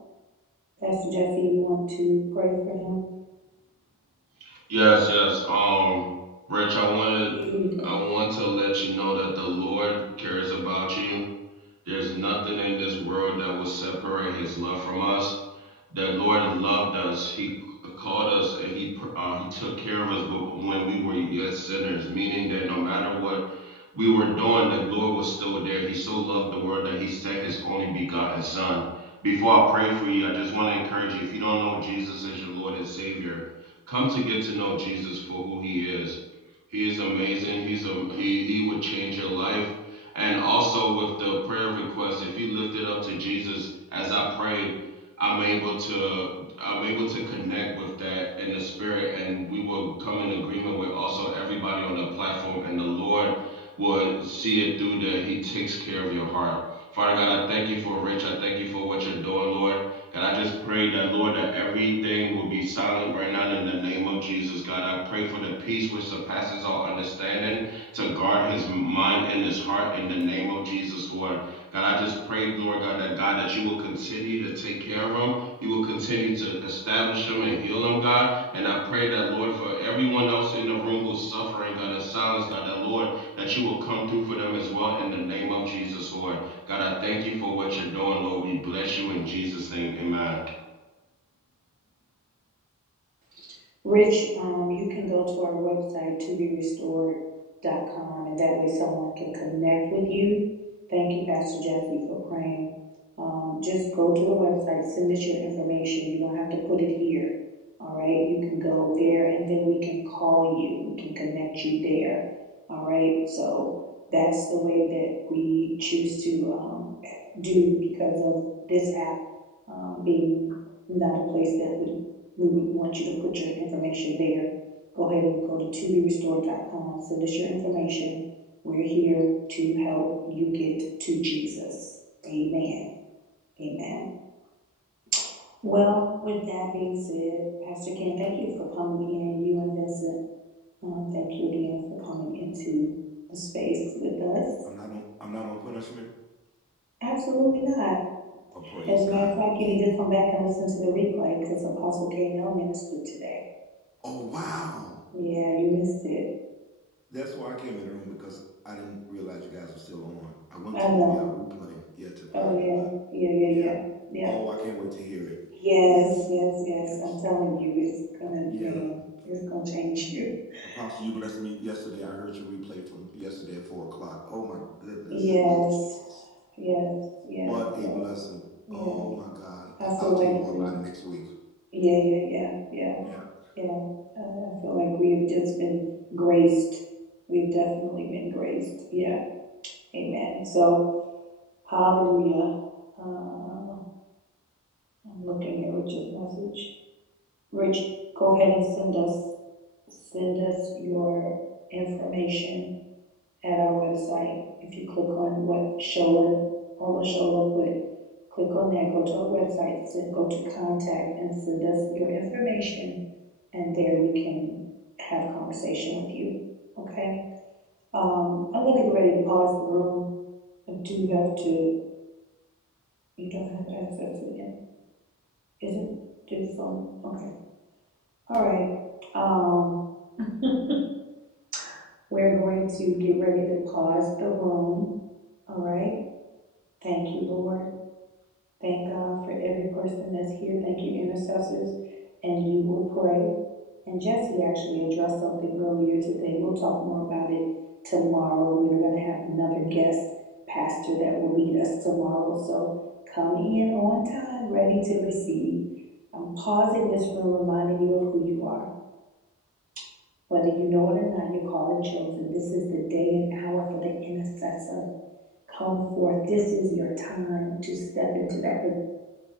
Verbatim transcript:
Pastor Jeffy, you want to pray for him? Yes, yes. Um, Rich, I wanted, I want to let you know that the Lord cares about you. There's nothing in this world that will separate His love from us. The Lord loved us. He called us, and He uh, He took care of us when we were yet sinners. Meaning that no matter what we were doing, the Lord was still there. He so loved the world that He sent His only begotten Son. Before I pray for you, I just want to encourage you, if you don't know Jesus as your Lord and Savior, come to get to know Jesus for who He is. He is amazing. He's a, he, he would change your life. And also with the prayer request, if you lift it up to Jesus as I pray, I'm able to I'm able to connect with that in the spirit, and we will come in agreement with also everybody on the platform, and the Lord would see it through that He takes care of your heart. Father God, I thank you for Rich. I thank you for what you're doing, Lord. And I just pray that, Lord, that everything will be silent right now in the name of Jesus, God. I pray for the peace which surpasses all understanding to guard his mind and his heart in the name of Jesus, Lord. God, I just pray, Lord God, that God, that you will continue to take care of him. You will continue to establish him and heal him, God. And I pray that, Lord, for everyone else in the room who's suffering, God, in silence, God, that, Lord, that you will come through for them as well in the name of Jesus, Lord. God, I thank you for what you're doing, Lord. We bless you in Jesus' name. Amen. Rich, um, you can go to our website, to be restored dot com, and that way someone can connect with you. Thank you, Pastor Jeffrey, for praying. Um, just go to the website, send us your information. You don't have to put it here, all right? You can go there, and then we can call you. We can connect you there, all right? So that's the way that we choose to um, do because of this app um, being not a place that we, we would want you to put your information there. Go ahead and go to to be restored dot com, send us your information. We're here to help you get to Jesus. Amen. Amen. Well, with that being said, Pastor Ken, thank you for coming in. You and Vincent, um, thank you again for coming into the space with us. I'm not on, I'm not on punishment? Absolutely not. Oh, as a matter of fact, you need to come back and listen to the replay because Apostle K L ministered today. Oh, wow. Yeah, you missed it. That's why I came in the room, because I didn't realize you guys were still on. I went to I know. the replay. Yeah, today. Oh, yeah. Yeah, yeah, yeah, yeah. Oh, I can't wait to hear it. Yes, yes, yes. I'm telling you, it's gonna, yeah. um, it's gonna change you. Apostle, you blessed me yesterday. I heard your replay from yesterday at four o'clock. Oh my goodness. Yes, yes, yes. What a blessing. Yeah. Oh my God. I I'll tell you more about it next week. Yeah, yeah, yeah, yeah, yeah. yeah. Uh, I feel like we've just been graced. We've definitely been graced. Yeah. Amen. So, hallelujah. Uh, I'm looking at Rich's message. Rich, go ahead and send us send us your information at our website. If you click on what Shola, all the Shola put, click on that, go to our website, send, go to contact, and send us your information, and there we can have a conversation with you. Okay? Um, I'm going to get ready to pause the room. I do have to, you don't have access to it yet. Is it? Do the phone? Okay. All right. Um, we're going to get ready to pause the room. All right. Thank you, Lord. Thank God for every person that's here. Thank you, intercessors. And you will pray. And Jesse actually addressed something earlier today. We'll talk more about it tomorrow. We're going to have another guest pastor that will lead us tomorrow. So come in on time, ready to receive. I'm pausing this room, reminding you of who you are. Whether you know it or not, you're called and chosen. This is the day and hour for the intercessor. Come forth. This is your time to step into that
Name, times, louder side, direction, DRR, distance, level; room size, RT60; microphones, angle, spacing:
voice 1, 0.8-3.0 7.5-7.9 93.8-97.1 97.6-100.4 100.9-102.7 103.2-107.3 107.8-112.2 112.7-113.7 114.1-118.4 118.7-119.1 119.7-120.5 120.9-121.9 122.4-124.4 124.9-128.2 128.6-130.7 131.0-131.9 132.2-132.9 133.6-134.0 135.1-135.3 135.6-140.1 140.8-142.9 143.3-144.4 147.0-148.0 148.6-153.4 155.1-156.2 160.7-161.2 162.3-163.8 164.1-164.3 165.6-167.9 168.2-169.0 169.2-170.2 170.5-170.8 175.1-175.7 176.6-176.9 177.2-178.0 178.7-179.0 179.8-180.7 181.7-183.0 183.6-183.9 184.1-185.8 186.1-186.6 187.3-188.6 188.9-189.2 189.9-190.8 191.6-192.6 193.0-193.8 195.0-196.7 197.5-197.8 198.1-199.1 200.1-201.3 201.7-202.7 203.4-204.4 204.7-206.4 206.8-207.7 208.4-213.0 213.5-214.6 215.0-216.3 216.8-217.1 217.9-220.0 220.7-221.7 223.2-224.5 225.6-225.9 226.3-227.3 228.3-228.7 229.1-229.8 230.2-230.8 231.5-231.8 232.1-234.9 235.5-236.0 236.8-237.7 238.6-241.7 242.2-243.3 243.9-247.4 247.8-249.9 250.5-252.7 253.1-255.6 256.1-258.7 260.3-264.9 265.5-268.7, equal, 40° right, -4 dB, 2.5 m, -25 dB
voice 2, 4.7-6.1 6.5-7.5 7.8-11.2 11.9-15.3 15.9-17.5 18.0-28.8 29.2-33.4 33.9-36.2 36.7-44.7 45.2-46.3 46.6-56.5 56.9-90.4, right 1 dB, 85° right, -4 dB, 2.5 m, -26 dB
voice 3, 144.6-146.1 148.5-149.3 149.6-149.8 154.0-155.0 157.1-162.9 163.5-163.7 164.2-165.3 165.8-166.1 166.8-167.2 168.5-168.9 170.7-175.6 176.1-176.2 177.4-181.3 183.0-183.2, equal, ahead, -5 dB, 1.7 m, -37 dB
8.7 x 5.5 x 3.8 m, 1.1 s
head